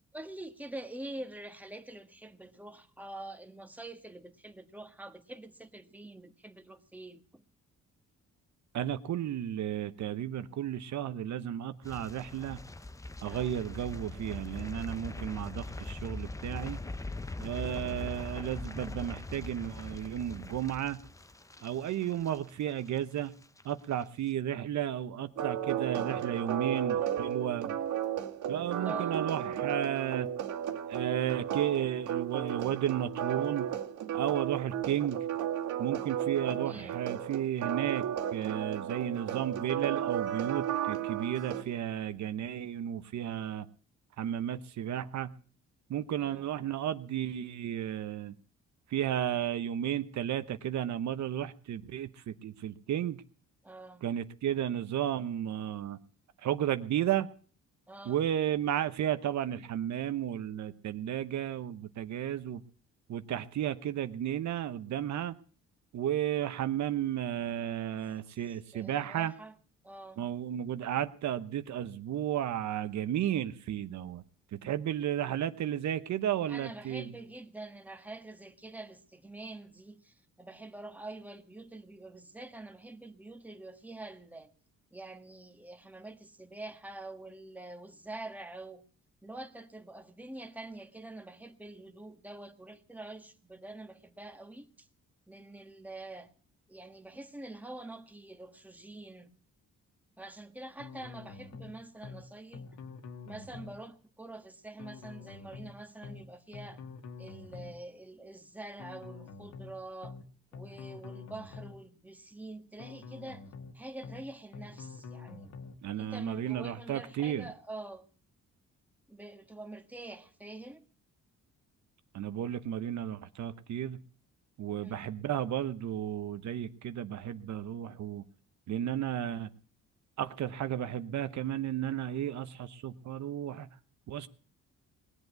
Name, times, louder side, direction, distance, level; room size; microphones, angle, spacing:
voice 1, 0.1-7.4 13.3-13.6 17.7-18.0 28.8-29.2 36.3-37.0 46.2-46.5 53.6-54.0 57.9-58.2 68.5-69.5 69.8-70.3 76.5-84.5 84.9-88.9 89.2-94.9 95.3-96.3 96.7-99.3 100.2-102.7 103.3-106.8 107.2-110.2 110.5-113.4 113.7-115.5 115.9-118.1 119.1-120.8 124.8-125.2, right 2 dB, 5° right, 1.5 m, -46 dB
voice 2, 8.7-12.6 13.2-16.8 17.4-21.0 21.6-23.3 23.6-27.7 28.5-30.3 30.9-33.7 34.1-35.2 35.8-38.0 38.3-43.6 44.2-45.3 45.9-48.3 48.9-53.2 54.0-56.0 56.4-57.3 58.1-62.6 63.1-65.3 65.9-69.3 70.2-74.2 74.5-77.1 115.8-117.5 122.1-124.0 124.6-128.2 128.7-129.5 130.2-133.7 134.1-134.3, right 11 dB, 65° right, 1.0 m, -33 dB
sound 1, 11.8-23.0 23.2-23.6 23.9-24.0, left 2 dB, 10° left, 0.6 m, -41 dB
sound 2, 25.4-41.6, right 9 dB, 85° right, 2.2 m, -34 dB
sound 3, 100.8-101.7 102.0-102.2 102.5-103.8 104.8-105.7 106.0-106.2 106.5-107.8 108.8-109.7 110.0-110.2 110.5-111.8 112.8-113.7 114.0-114.2 114.5-115.8, left 4 dB, 70° left, 2.2 m, -46 dB
19.5 x 8.1 x 8.2 m
cardioid pair, 90°, 30 cm